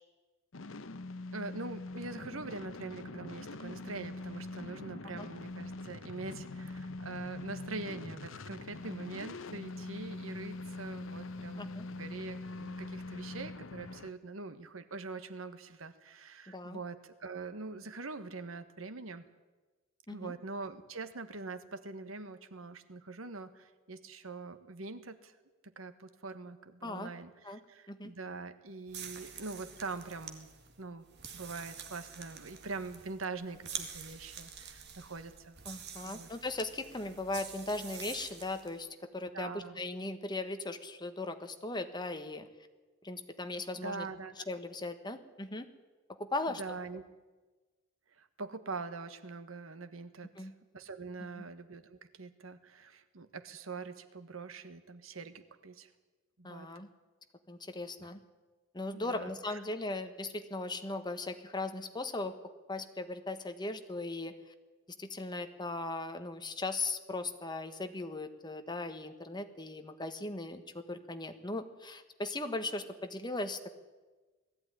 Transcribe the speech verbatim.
Э, ну, я захожу время от времени, когда у меня есть такое настроение, потому что нужно прям, Ага. мне кажется, иметь, э, настроение в этот конкретный момент идти и рыться вот прям Ага. в горе каких-то вещей, которые абсолютно, ну, их о уже очень много всегда. Да. Вот, э, ну, захожу время от времени, Мгм. вот, но, честно признаться, в последнее время очень мало что нахожу, но есть еще Vinted, такая платформа как бы А, онлайн. так. Мгм. Да, и, ну, вот там прям, ну, бывает классно, и прям винтажные какие-то вещи находятся. Ага. Вот. Ну, то есть со скидками бывают винтажные вещи, да, то есть которые ты обычно Да. и не приобретешь, потому что дорого стоит, да, и, в принципе, там есть возможность Да-да-да. дешевле взять, да? Мгм. Покупала Да, что-то? они Покупала, да, очень много на Vinted. Мгм. Мгм. Особенно люблю там какие-то, м, аксессуары типа броши или там серьги купить. Вот. А, как интересно. Ну, здорово. На Да. самом деле, действительно, очень много всяких разных способов покупать, приобретать одежду. И действительно, это, ну, сейчас просто изобилует, э, да, и интернет, и магазины, чего только нет. Ну, спасибо большое, что поделилась. Так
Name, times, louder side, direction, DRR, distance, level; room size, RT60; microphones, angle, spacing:
sound 1, 0.5-14.1, left 2 dB, 70° left, 0.9 m, -43 dB
voice 1, 1.3-19.3 20.1-25.4 25.6-30.5 30.8-31.1 31.3-35.6 36.0-36.3 39.3-39.8 43.7-44.4 46.6-47.0 48.2-55.9 56.4-56.7 58.0-58.1 58.9-59.6, right 3 dB, 85° right, 10 dB, 1.4 m, -43 dB
voice 2, 16.5-16.8 20.1-20.3 26.8-27.1 27.4-27.6 27.9-28.1 35.6-38.9 39.1-42.5 43.0-44.1 44.5-45.7 46.2-46.6 50.3-50.5 51.4-51.5 56.4-56.9 57.5-58.2 58.7-62.3 62.7-64.3 65.0-73.7, left 2 dB, 20° left, 8 dB, 1.5 m, -38 dB
sound 2, 28.9-38.8, right 7 dB, 55° right, 2.2 m, -47 dB
19.5 x 14.5 x 10.0 m, 1.3 s
head